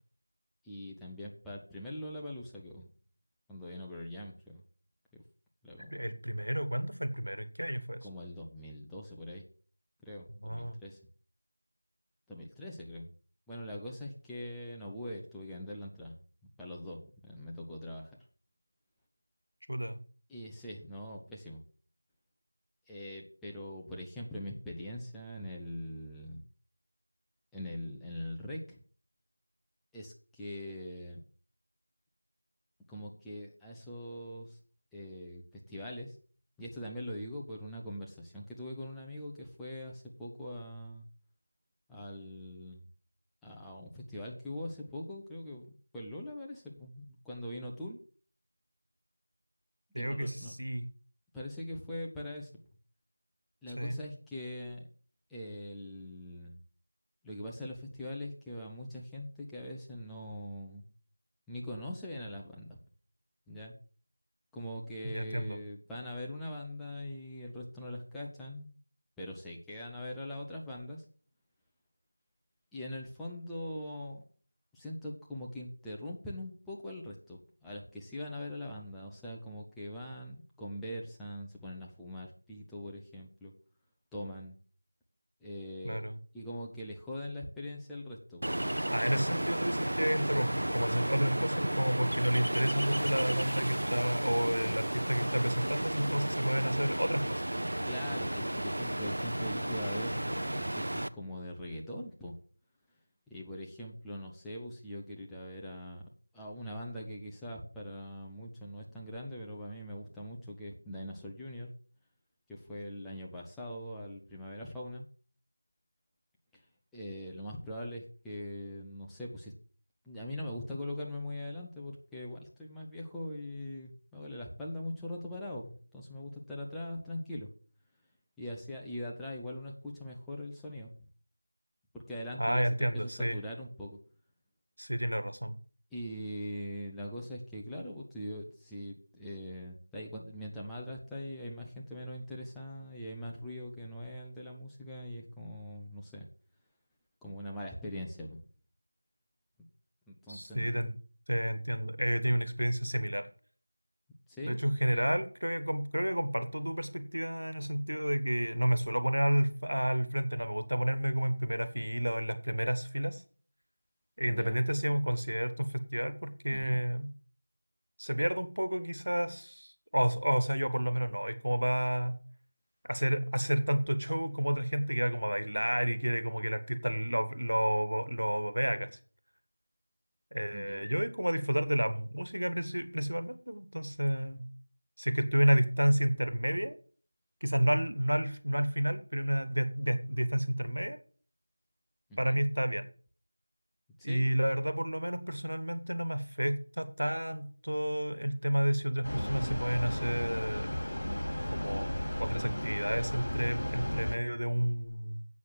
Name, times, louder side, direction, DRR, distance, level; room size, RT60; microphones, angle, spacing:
voice 1, 0.6-2.9 3.5-4.6 5.1-5.2 5.6-6.0 8.0-9.4 10.0-11.0 12.3-13.1 13.5-16.2 16.6-18.2 20.3-21.6 22.9-26.4 27.5-28.8 29.9-31.2 32.9-34.6 34.9-36.2 36.6-41.0 41.9-42.8 43.4-48.0 49.9-50.5 51.3-52.5 53.6-54.8 55.3-56.6 57.2-60.8 61.5-62.8 63.5-63.7 64.5-68.7 69.2-71.1 72.7-74.2 74.7-83.5 84.1-84.6 85.4-86.1 86.3-88.5 97.8-102.4 103.3-106.0 106.3-111.7 112.5-115.0 116.5-116.7 116.9-119.5 120.0-127.5 128.4-130.9 131.9-134.0 135.9-146.3 147.2-148.4 150.1-150.9 154.3-155.1 164.3-164.6 166.5-166.8 180.5-180.9 192.1-192.4 194.0-194.4, left 1 dB, 5° left, -5 dB, 0.8 m, -42 dB
voice 2, 5.9-8.1 10.4-10.8 19.7-20.0 49.9-50.9 53.8-54.0 65.0-65.6 85.8-86.2 88.9-97.4 132.4-133.4 134.8-135.6 150.3-150.9 151.3-153.3 154.4-163.2 164.2-167.1 168.0-172.2 172.8-178.9 180.3-184.5 185.0-186.8 187.4-191.0 192.2-192.9 194.0-200.8 201.5-205.3, equal, 85° right, 11 dB, 1.6 m, -30 dB
Ocean, 88.4-101.1, right 1 dB, 65° right, 0.7 m, -33 dB
sound 1, 199.0-204.2, equal, 65° left, 4.6 m, -34 dB
8.3 x 6.5 x 7.6 m, 0.43 s
figure-of-eight pair, 175°, 0 cm